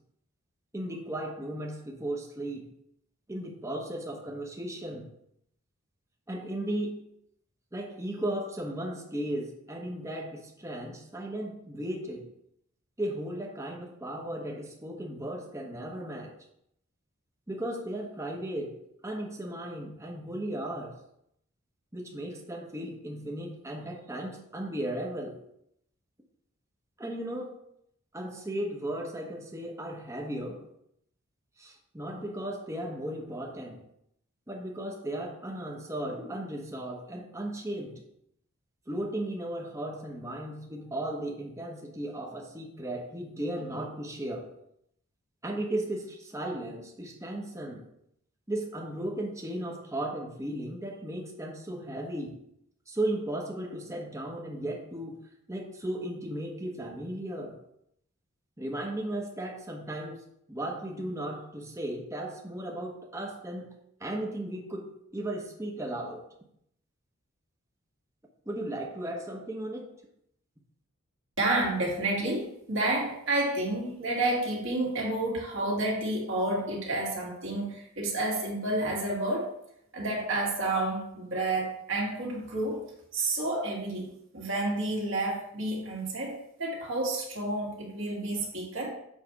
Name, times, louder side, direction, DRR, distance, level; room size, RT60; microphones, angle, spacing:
voice 1, 0.7-2.7 3.3-5.1 6.3-7.0 7.7-12.2 13.0-16.3 17.5-18.8 19.0-21.0 21.9-25.3 27.0-27.5 28.1-30.6 31.6-33.8 34.5-37.9 38.9-44.5 45.4-47.8 48.5-52.3 52.9-55.2 55.5-57.5 58.6-63.7 64.0-66.2 68.4-69.9, right 1 dB, 15° right, 0 dB, 1.0 m, -36 dB
voice 2, 71.4-79.5 79.9-82.8 83.1-84.1 84.3-88.9, right 2 dB, 60° right, -3 dB, 2.0 m, -30 dB
7.3 x 3.4 x 4.7 m, 0.75 s
head